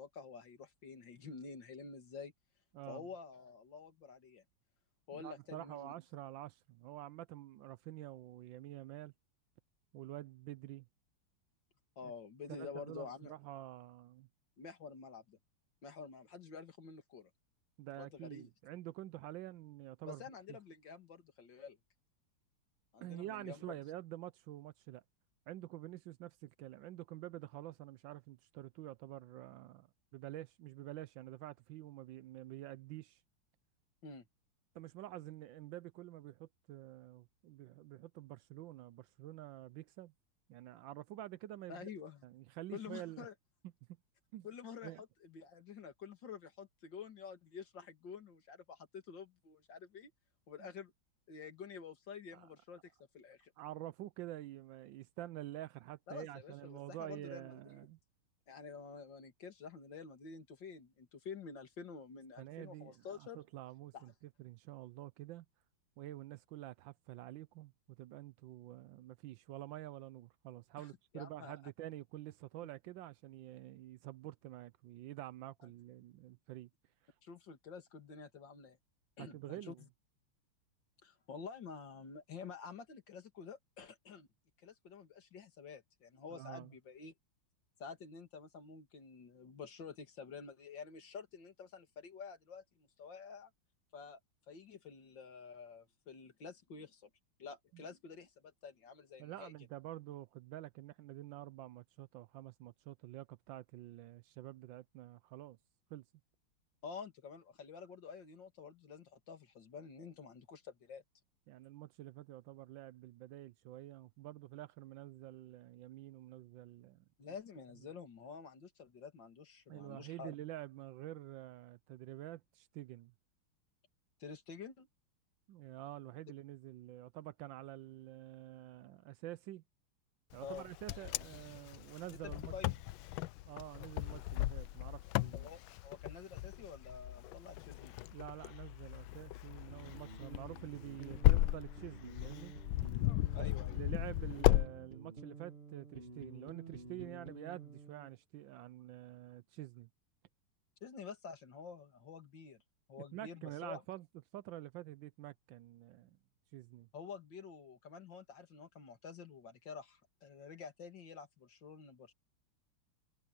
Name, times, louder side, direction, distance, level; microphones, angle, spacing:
voice 1, 0.0-2.3 2.9-4.4 5.1-5.9 12.0-13.3 14.6-15.4 15.8-17.3 18.0-18.5 20.1-21.8 22.9-23.8 34.0-34.3 41.7-42.2 42.7-43.3 44.4-50.1 50.5-50.9 51.3-53.5 56.1-57.9 58.5-63.4 63.9-64.1 70.8-70.9 71.1-71.6 77.2-78.8 79.2-79.9 81.0-84.3 84.6-87.1 87.8-93.5 93.9-94.2 94.5-97.1 97.4-99.5 106.8-111.0 117.2-120.3 124.2-124.9 130.4-131.0 132.2-132.7 135.3-137.9 143.3-143.8 150.8-152.6 152.9-153.8 156.9-162.1, left 5 dB, 55° left, 2.8 m, -49 dB
voice 2, 2.7-3.1 5.1-9.1 9.9-10.9 12.0-12.1 12.5-14.3 17.8-20.2 23.0-25.0 25.5-29.9 30.1-33.2 34.7-40.1 40.5-41.9 42.2-43.3 44.3-44.5 44.8-45.0 50.6-50.7 52.3-52.5 53.6-58.0 62.4-64.1 64.4-65.5 66.0-76.7 79.2-79.8 86.3-86.7 97.7-97.8 99.2-105.6 105.9-106.0 111.5-117.0 119.7-123.1 125.5-129.6 130.3-132.5 133.5-135.5 138.1-142.5 143.3-143.5 143.7-149.9 153.1-154.1 154.3-156.2 156.5-156.9, right 14 dB, 75° right, 1.2 m, -48 dB
Wind, 130.5-144.7, left 16 dB, 75° left, 1.3 m, -35 dB
sound 1, 139.7-148.1, right 4 dB, 30° right, 2.0 m, -51 dB
omnidirectional pair, 2.4 m